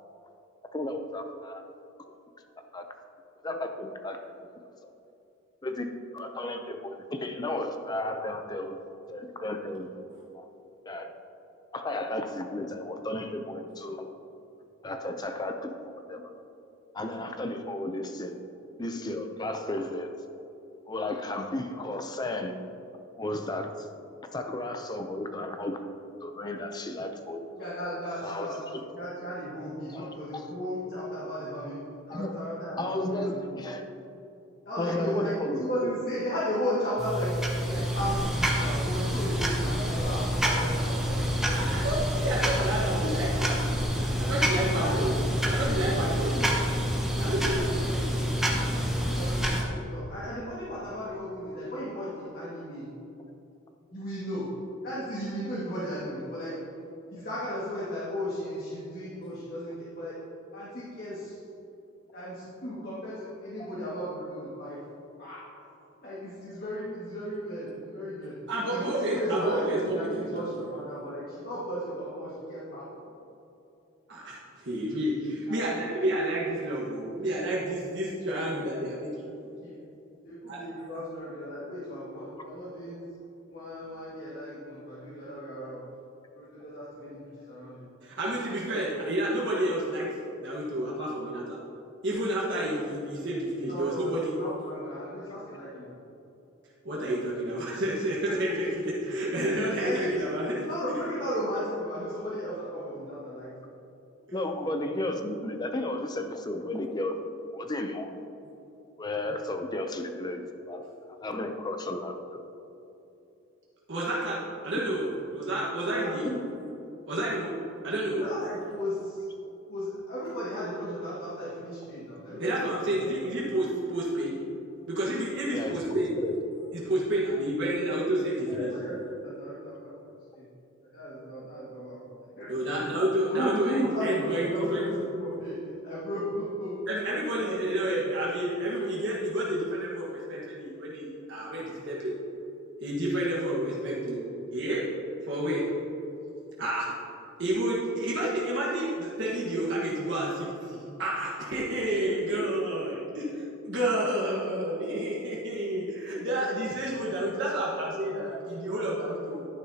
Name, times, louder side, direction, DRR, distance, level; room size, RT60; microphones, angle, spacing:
voice 1, 0.7-1.7 2.7-2.8 3.4-4.5 4.8-4.9 5.6-8.8 9.1-9.9 10.3-10.5 10.9-11.1 11.7-14.2 14.8-16.3 16.9-18.4 18.8-20.1 20.9-22.5 23.2-23.9 24.3-25.8 26.2-27.5 28.2-28.8 29.9-30.4 32.1-32.4 32.8-33.8 34.8-35.9 63.6-63.7 104.3-108.2 109.0-111.0 111.2-112.4 116.2-116.4 125.5-126.4 128.5-128.7, left 1 dB, 20° left, 6 dB, 0.5 m, -34 dB
voice 2, 27.6-33.6 34.7-41.8 44.7-45.1 45.9-46.5 47.1-52.9 53.9-54.5 54.8-56.6 57.1-60.2 60.5-61.4 62.1-64.8 65.2-65.5 66.0-68.4 68.6-72.9 75.5-75.7 79.6-79.7 80.2-83.0 83.5-85.8 86.3-87.8 93.7-95.9 97.9-98.6 99.7-100.2 100.7-103.5 104.6-104.8 115.8-116.5 118.2-119.3 119.7-123.5 128.5-129.9 130.3-130.5 130.9-135.6 135.8-136.8 137.4-138.1 152.2-152.4 156.3-156.5, equal, 45° left, -8 dB, 1.8 m, -35 dB
sound 1, 37.0-49.6, equal, ahead, 1.1 m, -28 dB
voice 3, 41.6-43.9 44.2-45.1 45.5-46.3 47.2-47.6 68.5-69.8 70.1-70.2 74.1-79.1 80.5-80.6 88.0-90.1 90.4-91.6 92.0-94.3 96.8-100.7 113.9-116.3 117.1-117.5 117.8-118.3 122.4-124.4 124.9-126.1 126.7-128.7 132.5-134.8 136.9-142.1 142.8-144.2 144.5-144.8 145.3-145.6 146.6-146.9 147.4-159.4, right 1 dB, 55° right, -6 dB, 1.4 m, -30 dB
11.5 x 10.0 x 2.8 m, 2.9 s
head